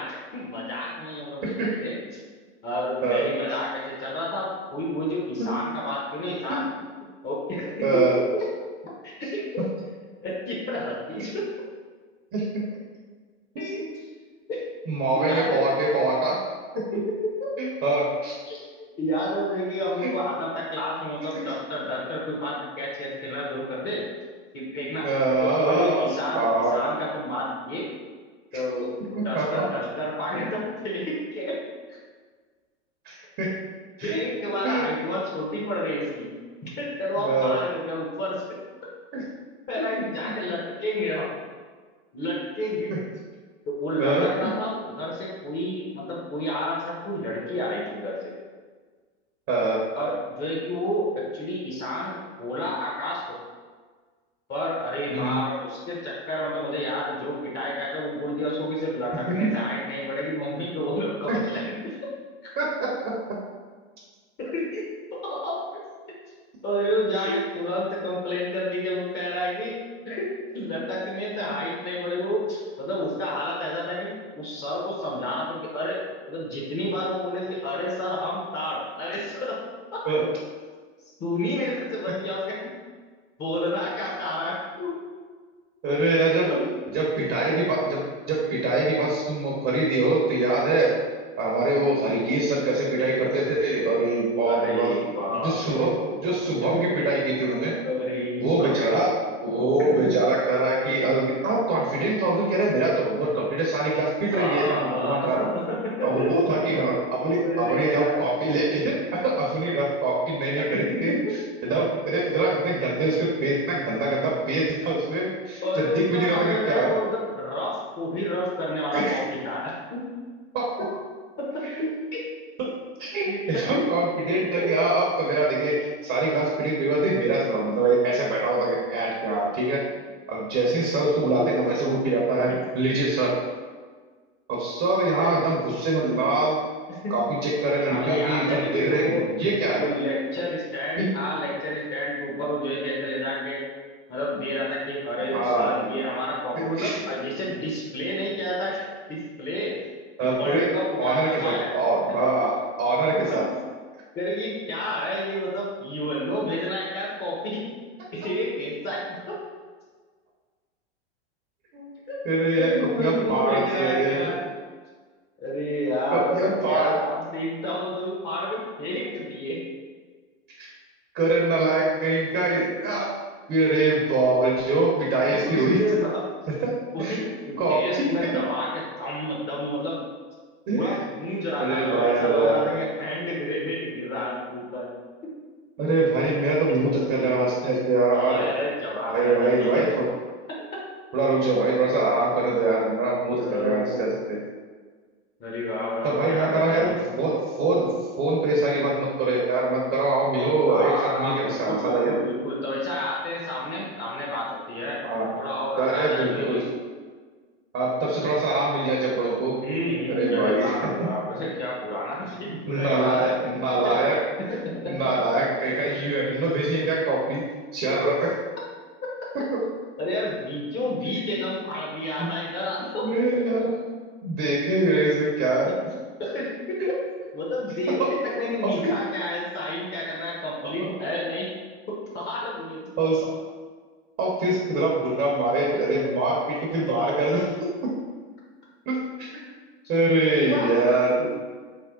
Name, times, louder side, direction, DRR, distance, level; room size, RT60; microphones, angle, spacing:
voice 1, 0.0-2.0 2.6-6.7 7.2-8.0 8.3-8.5 9.0-9.6 10.2-11.5 13.6-13.8 14.5-14.6 15.1-15.6 16.9-17.0 17.4-17.5 18.5-24.1 24.5-25.1 25.4-27.9 28.5-31.6 31.9-32.0 34.0-36.3 36.6-38.4 39.7-41.3 42.1-42.9 43.7-48.4 49.9-53.4 54.5-62.0 64.4-64.8 65.1-65.6 66.6-69.7 70.0-76.0 76.3-79.6 79.9-80.0 81.2-82.7 83.4-85.0 86.5-86.7 94.5-95.9 96.7-96.9 97.8-99.0 99.8-100.1 104.3-106.3 107.3-108.2 110.6-111.2 115.6-120.0 120.8-120.9 121.4-121.6 122.1-122.2 123.3-123.9 124.6-124.7 131.4-131.5 132.5-132.6 135.2-135.3 136.9-137.1 137.9-139.3 139.8-143.6 144.1-149.8 150.3-151.7 153.2-153.5 154.1-157.6 158.1-159.4 162.1-162.2 162.5-164.4 165.4-169.6 175.3-176.2 176.9-180.0 180.7-184.9 186.7-186.8 188.1-189.9 190.5-190.8 193.4-194.2 195.4-197.0 200.7-205.0 205.3-206.7 209.6-213.5 213.8-214.0 214.5-214.9 217.9-218.4 220.0-223.1 225.7-225.8 226.2-226.9 227.3-231.5 231.9-232.9 235.7-235.8 240.4-240.7 241.2-241.3, left 1 dB, 30° left, -4 dB, 0.9 m, -30 dB
voice 2, 1.4-1.8 3.0-3.6 5.4-5.5 6.5-6.6 7.8-8.2 12.3-12.6 14.9-16.4 16.9-17.0 17.6-18.3 20.0-20.1 21.4-21.5 25.0-26.1 26.3-26.8 29.1-29.7 33.0-33.6 34.0-34.2 34.6-34.9 37.2-37.5 39.1-39.2 42.9-43.0 44.0-44.5 49.5-49.9 55.1-55.4 59.3-59.6 61.3-61.5 62.6-63.1 66.0-66.1 67.2-67.4 80.0-80.3 85.8-86.5 86.9-91.0 91.4-95.0 95.3-97.8 98.4-105.4 106.0-111.2 111.6-117.0 118.9-119.2 120.5-120.8 121.6-121.8 122.6-129.9 130.3-133.4 134.5-136.6 137.1-139.8 141.0-141.1 145.3-145.8 146.7-147.0 150.2-153.5 161.7-161.9 162.2-162.7 163.0-164.2 166.1-167.0 170.6-170.7 171.1-173.1 173.5-175.9 176.6-177.2 177.6-178.4 180.7-181.0 181.6-182.6 185.8-188.5 189.1-190.1 191.1-194.4 196.0-202.2 205.0-205.4 205.8-206.7 207.7-209.6 210.1-211.1 212.7-214.2 214.8-217.4 217.7-218.3 219.5-219.6 222.2-222.3 223.0-223.8 224.2-225.7 226.8-226.9 228.0-228.1 228.5-228.7 230.6-230.9 233.0-233.3 234.2-237.4 237.8-237.9 238.9-239.4 239.9-241.3, right 2 dB, 35° right, -3 dB, 0.8 m, -24 dB
3.5 x 2.1 x 3.6 m, 1.5 s
hypercardioid pair, 110°, 35 cm